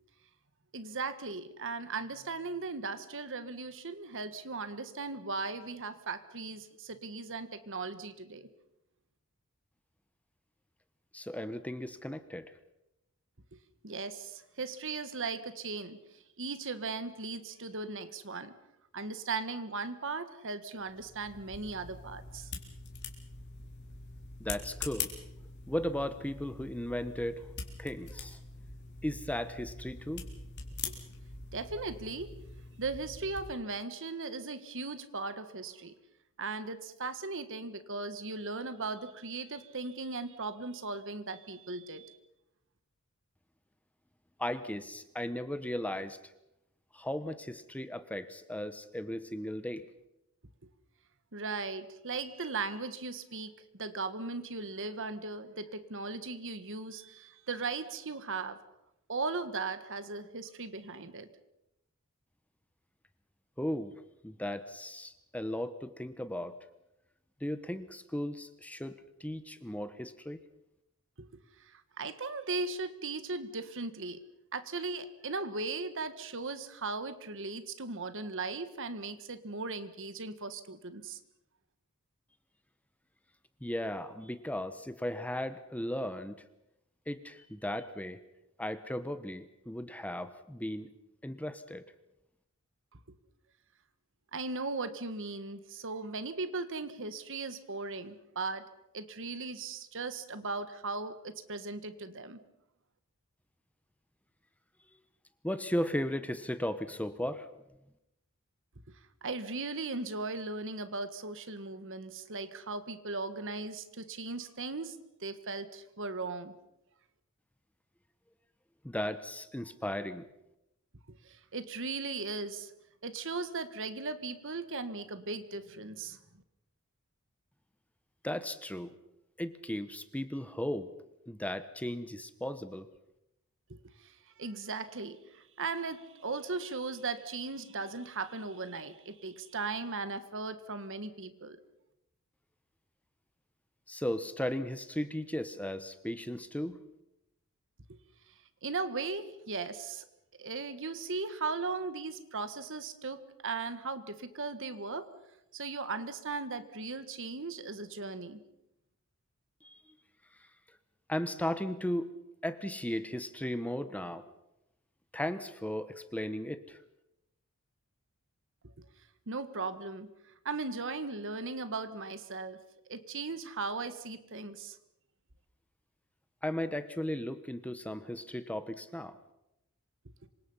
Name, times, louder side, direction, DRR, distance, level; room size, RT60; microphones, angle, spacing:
voice 1, 0.7-8.5 13.5-13.6 13.8-18.5 18.9-22.5 30.9-31.0 31.5-32.3 32.8-35.9 36.4-42.2 51.3-58.6 59.1-61.3 71.2-71.3 71.6-74.2 74.5-81.2 92.9-93.0 94.3-98.6 98.9-102.4 108.9-116.5 121.1-122.7 123.0-126.2 133.7-141.6 147.9-148.0 148.3-148.4 148.6-150.0 150.4-155.1 155.5-158.4 168.6-168.8 169.3-172.6 172.9-174.8, right 3 dB, 60° right, 12 dB, 1.6 m, -38 dB
voice 2, 11.1-12.6 24.4-25.1 25.7-27.4 27.8-28.4 29.0-30.3 44.4-46.2 46.9-49.9 63.6-64.0 64.2-66.5 67.4-70.4 83.6-86.4 87.1-88.2 88.6-90.9 91.2-91.8 105.4-107.5 118.8-120.2 128.2-128.9 129.4-130.9 131.3-132.9 143.9-146.8 159.6-159.8 161.1-162.1 162.4-164.2 165.1-166.8 176.4-179.2, left 1 dB, 5° left, 11 dB, 1.2 m, -36 dB
sound 1, 20.8-33.5, left 5 dB, 50° left, 4.0 m, -44 dB
27.0 x 25.0 x 5.7 m, 0.86 s
head